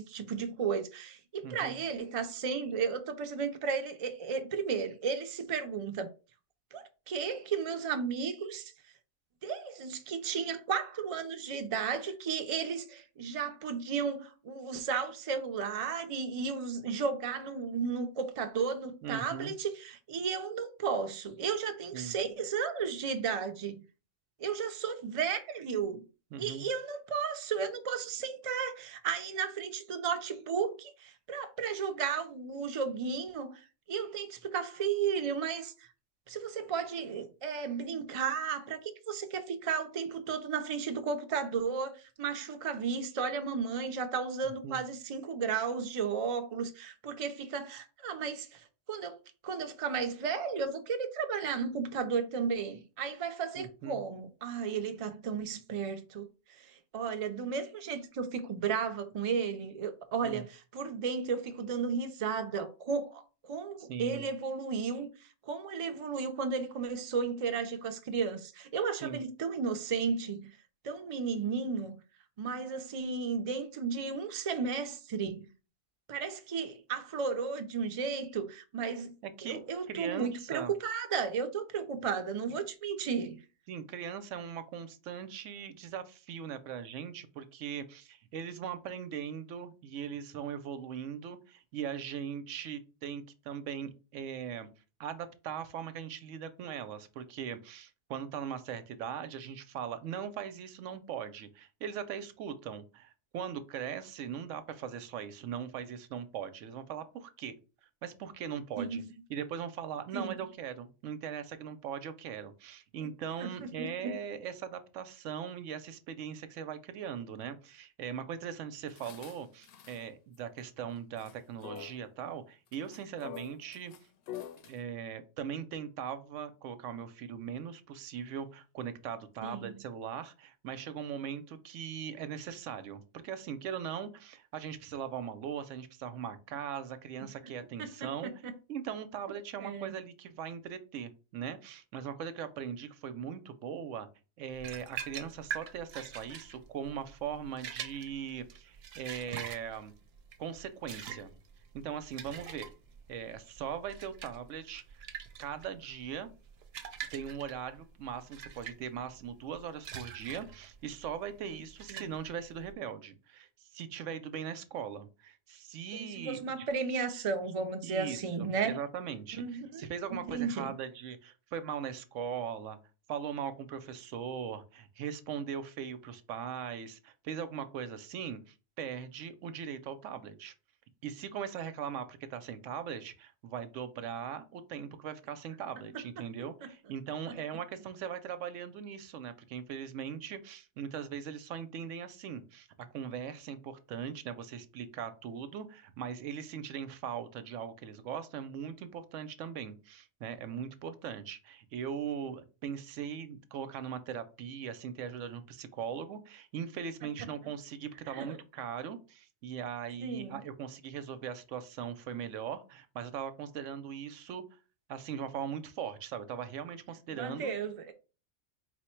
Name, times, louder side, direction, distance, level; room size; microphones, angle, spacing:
voice 1, 0.0-6.1 6.7-8.7 9.4-23.8 24.4-26.0 26.4-33.6 33.9-35.7 36.3-38.8 39.1-49.2 49.4-56.3 56.6-56.7 56.9-60.5 60.7-65.1 65.5-70.5 70.8-72.0 72.4-75.5 76.1-79.1 79.4-83.4 108.8-109.0 110.1-110.3 113.4-114.1 129.4-129.7 137.8-138.1 138.4-138.5 139.6-140.0 161.9-162.0 165.9-168.8 169.4-170.7 187.3-187.4 208.1-208.4 210.0-210.4 217.1-217.9, right 6 dB, 50° right, 0.4 m, -34 dB
voice 2, 1.4-1.8 19.0-19.5 21.9-22.2 26.3-26.7 44.4-44.8 53.6-54.0 60.2-60.4 63.8-64.3 69.0-69.2 79.2-80.7 83.7-94.7 95.0-107.6 108.0-109.0 109.3-123.9 124.6-138.3 138.7-144.1 144.4-149.9 150.4-151.3 151.7-152.7 153.1-154.8 155.4-156.3 157.1-166.7 167.8-172.8 173.1-180.5 181.0-192.7 192.9-214.6 214.9-217.5, right 8 dB, 90° right, 0.9 m, -40 dB
sound 1, 118.9-120.0 120.3-120.4 121.0-121.4 121.6-122.0 122.7-124.8, left 11 dB, 60° left, 0.7 m, -45 dB
sound 2, 144.6-162.7, right 8 dB, 65° right, 0.8 m, -45 dB
4.5 x 2.1 x 4.3 m
omnidirectional pair, 1.2 m